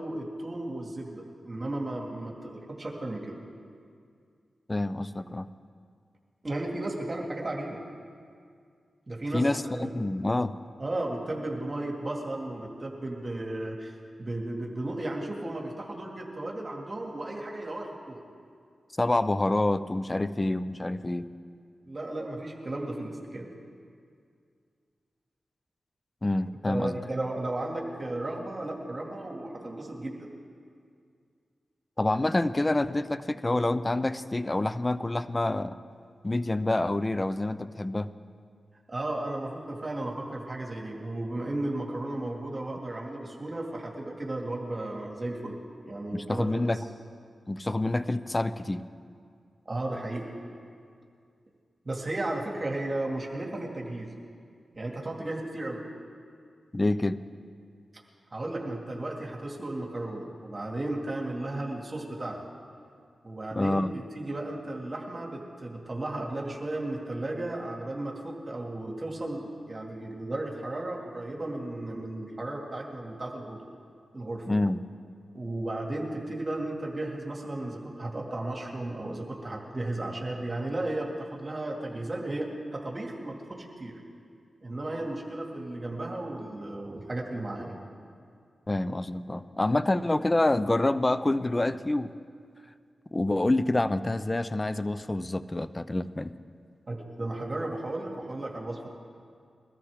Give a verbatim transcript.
الثوم والزبده، انما ما ما تحطش اكتر من كده. فاهم قصدك اه. لان في ناس بتعمل حاجات عجيبه. ده في في ناس ناس فعلا اه. اه بتتبل بميه بصل وبتتبل ب... ب... ب... ب... يعني شوف هما بيفتحوا درج التوابل عندهم واي حاجه يلاقوها يحطوها. سبع بهارات ومش عارف ايه ومش عارف ايه. لا لا مفيش الكلام ده في الاستيكات. امم فاهم آه، انت قصدك. لو لو عندك رغبه لا جربها وهتنبسط جدا. طب عامة كده انا اديت لك فكرة، هو لو انت عندك ستيك او لحمة، كل لحمة ميديم بقى او رير او زي ما انت بتحبها. اه انا بفكر فعلا افكر في حاجه زي دي، وبما ان المكرونه موجوده واقدر اعملها بسهوله فهتبقى كده الوجبه زي الفل مش يعني تاخد ثلاث منك ناس. مش تاخد منك تلت ساعة بالكتير. اه ده حقيقي. بس هي على فكره هي مشكلتها في التجهيز، يعني انت هتقعد تجهز كتير قوي. ليه كده؟ هقول لك، ما انت دلوقتي هتسلق المكرونه وبعدين تعمل لها الصوص بتاعها، اه. وبعدين تيجي بقى انت اللحمه بت... بتطلعها قبلها بشويه من التلاجة على بال ما تفك او توصل يعني لدرجه حراره قريبه من من الحراره بتاعتنا بتاعت الاوضه الغرفه. امم وبعدين تبتدي بقى ان انت تجهز، مثلا اذا كنت هتقطع مشروم او اذا كنت هتجهز اعشاب، يعني لا هي بتاخد لها تجهيزات، هي كطبيخ ما بتاخدش كتير، انما هي المشكله في اللي جنبها وال- والحاجات اللي معاها يعني. فاهم قصدك اه. عامة لو كده جرب بقى كل دلوقتي و... وبقول لي كده عملتها ازاي، عشان عايز الوصفة بالظبط بقى بتاعت اللحمة دي. أكيد، ده انا هجرب وهقول لك وهقول لك على الوصفه.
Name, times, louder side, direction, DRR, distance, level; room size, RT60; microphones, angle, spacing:
voice 1, 0.0-3.4 6.4-7.8 9.1-9.9 10.8-18.2 21.9-23.5 26.7-30.3 38.9-45.6 45.9-46.7 49.7-50.3 51.8-54.1 54.7-55.8 58.3-62.4 63.2-73.6 74.1-74.5 75.3-84.0 84.6-87.8 96.9-98.9, right 2 dB, 40° right, 0 dB, 2.4 m, -34 dB
voice 2, 4.7-5.5 9.3-10.5 19.0-21.3 26.2-27.0 32.0-35.8 36.2-38.1 46.1-46.8 47.5-48.9 56.7-57.2 63.6-63.9 74.5-74.8 88.7-92.1 93.1-96.3, left 2 dB, 30° left, 13 dB, 0.7 m, -27 dB
22.0 x 13.5 x 3.7 m, 2.3 s
cardioid pair, 40°, 0 cm